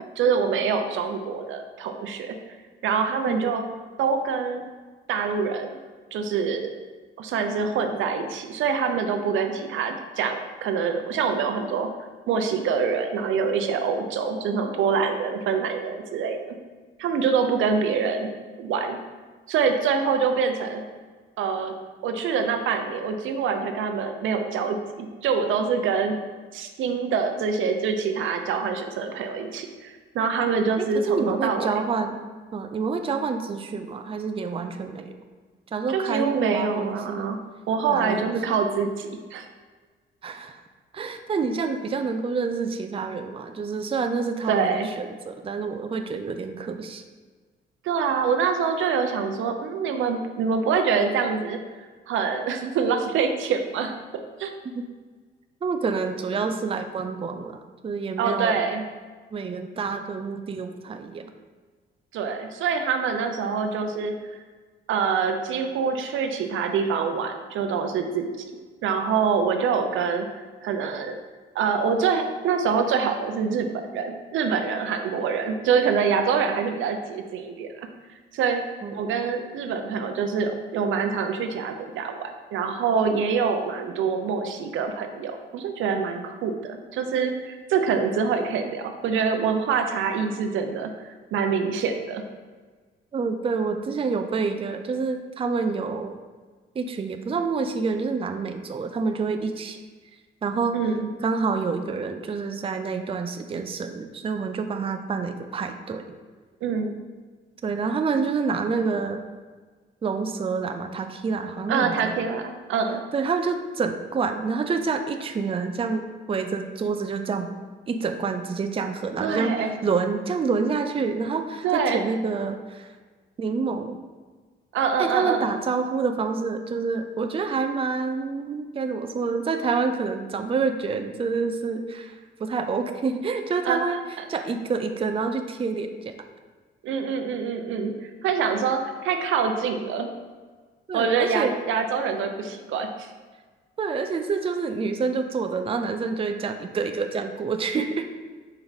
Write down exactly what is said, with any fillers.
就是我们也有中国的同学，然后他们就都跟大陆人就是算是混在一起，所以他们都不跟其他讲，可能像我们有很多墨西哥人，然后也有一些欧洲，就是那种波兰人、芬兰人之类的，他们就都不跟别人玩，所以最后就变成，呃，我去的那半年，我几乎完全跟他们没有交集，就我都是跟新的这些就其他交换学生的朋友一起，然后他们就是从头到尾交换，嗯，你们会交换资讯吗？还是也完全没有？假如说开户没有啊，我后来就是靠自己。但你这样比较能够认识其他人嘛？就是虽然那是他们的选择，但是我会觉得有点可惜。对啊，我那时候就有想说，嗯，你们你们不会觉得这样子很浪费钱吗？他们可能主要是来观光啦，就是也没有、哦、对，每个大家的目的都不太一样。对，所以他们那时候就是呃，几乎去其他地方玩就都是自己，然后我就有跟可能呃，我最那时候最好的是日本人，日本人、韩国人，就是可能亚洲人还是比较接近一点啦。所以我跟日本朋友就是有蛮常去其他国家玩，然后也有蛮多墨西哥朋友，我就觉得蛮酷的。就是这可能之后也可以聊，我觉得文化差异是真的蛮明显的。嗯，对，我之前有被一个，就是他们有一群也不知道墨西哥人，就是南美洲的，他们就会一起。然后刚好有一个人就是在那一段时间生日，所以我们就帮他办了一个派对。嗯，对，然后他们就是拿那个龙舌兰嘛 ，tequila 好像是。啊 ，tequila， 嗯。对，他们就整罐，然后就这样一群人这样围着桌子，就这样一整罐直接这样喝，然后就轮这样轮下去，然后再舔那个柠檬。嗯嗯。哎，他们打招呼的方式就是，我觉得还蛮。该怎么说呢？在台湾可能长辈会觉得这件事不太 OK， 就是他会这样一个一个，然后去贴脸颊。嗯嗯嗯嗯嗯，会想说太靠近了，我觉得亚亚洲人都不习惯。对，而且是就是女生就坐着，然后男生就会这样一个一个这样过去。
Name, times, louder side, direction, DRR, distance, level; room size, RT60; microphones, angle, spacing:
voice 1, 0.0-2.6 2.8-3.7 4.0-4.6 5.1-5.7 6.1-6.7 7.2-11.9 12.3-16.4 17.0-18.3 18.6-19.0 19.5-20.8 21.4-21.8 22.0-26.2 26.5-31.8 35.9-37.4 37.7-39.4 44.5-44.9 47.8-51.6 52.1-53.9 54.4-54.5 58.2-58.8 62.1-64.1 64.9-68.3 68.8-71.2 71.5-73.7 73.9-77.7 78.3-78.6 78.9-90.9 91.3-92.2 100.7-101.1 106.6-106.9 111.7-113.0 119.2-119.7 121.6-122.0 124.7-125.5 133.6-134.0 136.8-140.1 140.9-143.1, right 6 dB, 80° right, 6 dB, 0.7 m, -25 dB
voice 2, 3.2-3.5 30.8-32.2 32.5-35.2 35.7-37.3 37.9-38.3 40.2-40.6 40.9-47.0 55.6-58.6 59.3-61.3 78.8-79.3 93.1-96.2 96.7-99.8 100.4-100.8 101.2-106.1 107.6-109.2 110.0-112.2 113.1-116.0 116.3-117.5 117.9-122.9 123.4-124.0 125.0-134.0 134.3-136.1 140.9-141.6 143.8-148.1, right 4 dB, 30° right, 6 dB, 0.5 m, -28 dB
5.5 x 4.5 x 4.0 m, 1.4 s
cardioid pair, 90°, 20 cm